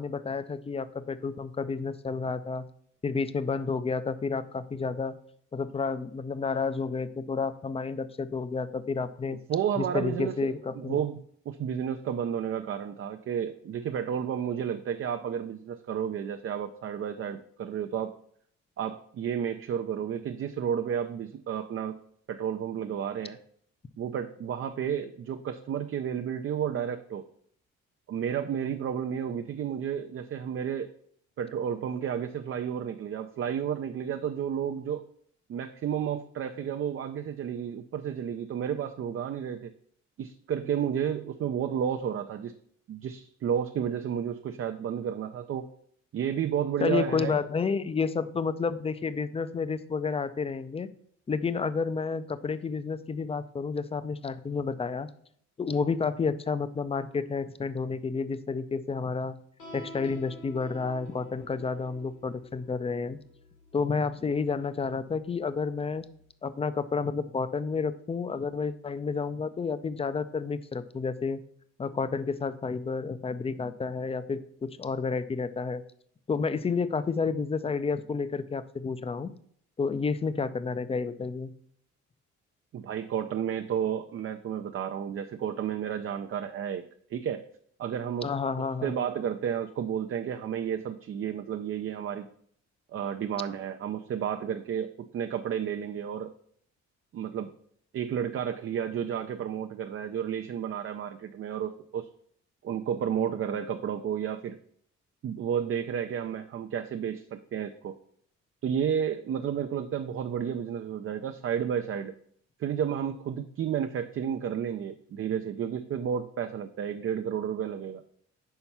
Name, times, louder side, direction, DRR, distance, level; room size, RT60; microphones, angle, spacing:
voice 1, 0.0-2.6 3.0-5.2 5.5-9.4 9.8-11.0 46.8-50.9 51.3-55.1 55.6-59.4 59.7-63.2 63.7-66.1 66.4-71.4 71.8-75.8 76.3-79.3 79.8-81.5 88.2-88.9, left 5 dB, 20° left, 13 dB, 0.4 m, -30 dB
voice 2, 9.3-18.1 18.8-22.0 22.3-23.4 24.0-27.2 28.1-30.9 31.4-35.1 35.5-39.7 40.2-42.5 42.9-45.7 46.1-47.4 82.7-86.8 87.1-87.4 87.8-88.3 88.8-92.3 92.9-96.3 97.1-97.5 97.9-102.1 102.6-104.6 105.2-108.0 108.6-112.1 112.6-118.0, right 8 dB, 45° right, 6 dB, 0.5 m, -32 dB
sound 1, 59.6-66.3, left 1 dB, 80° left, 2.1 m, -50 dB
5.6 x 4.3 x 5.8 m, 0.64 s
cardioid pair, 90°, 30 cm